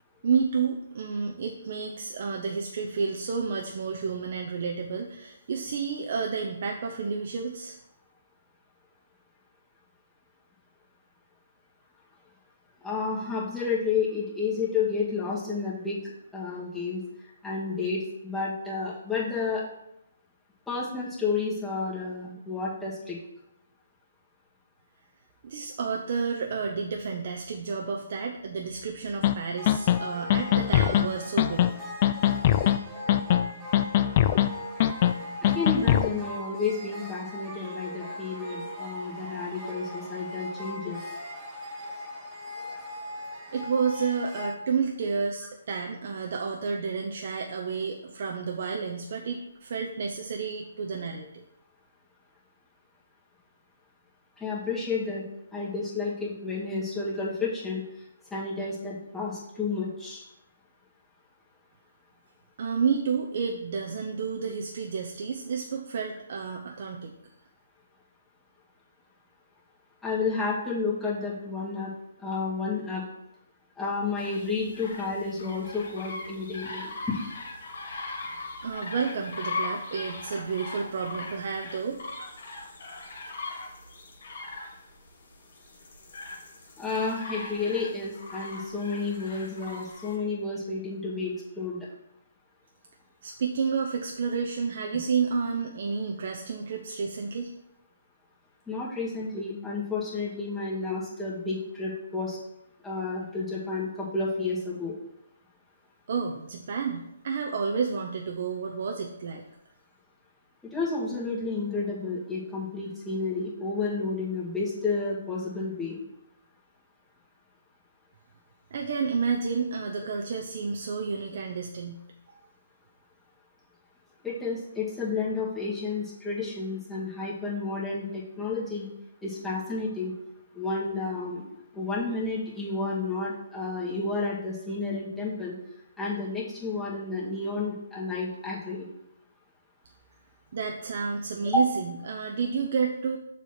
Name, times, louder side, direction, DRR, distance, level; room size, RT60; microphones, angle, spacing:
voice 1, 0.2-7.8 25.4-31.7 43.5-51.4 62.6-67.1 78.2-78.3 78.6-82.0 93.2-97.5 106.1-109.4 118.7-122.4 140.5-143.2, right 5 dB, 55° right, 1 dB, 0.7 m, -30 dB
voice 2, 12.8-17.0 17.4-19.6 20.7-23.2 35.4-41.1 54.4-55.2 55.5-57.8 58.3-60.2 70.0-71.9 72.2-73.0 73.8-77.2 86.8-91.9 98.7-102.4 102.8-104.9 110.6-116.0 124.2-128.9 129.2-130.1 130.5-131.4 131.7-135.6 136.0-138.9 141.5-141.6, left 4 dB, 5° left, -7 dB, 1.8 m, -31 dB
sound 1, 29.2-29.3 29.7-30.0 30.3-31.1 31.4-31.7 32.0-32.8 33.1-33.5 33.7-34.5 34.8-35.1 35.4-36.1, left 12 dB, 35° left, 0.3 m, -21 dB
sound 2, 29.6-44.5, left 1 dB, 10° right, 1.0 m, -39 dB
sound 3, 74.2-90.2, left 3 dB, 55° left, 1.7 m, -40 dB
7.0 x 3.1 x 5.8 m, 0.83 s
hypercardioid pair, 145°, 0 cm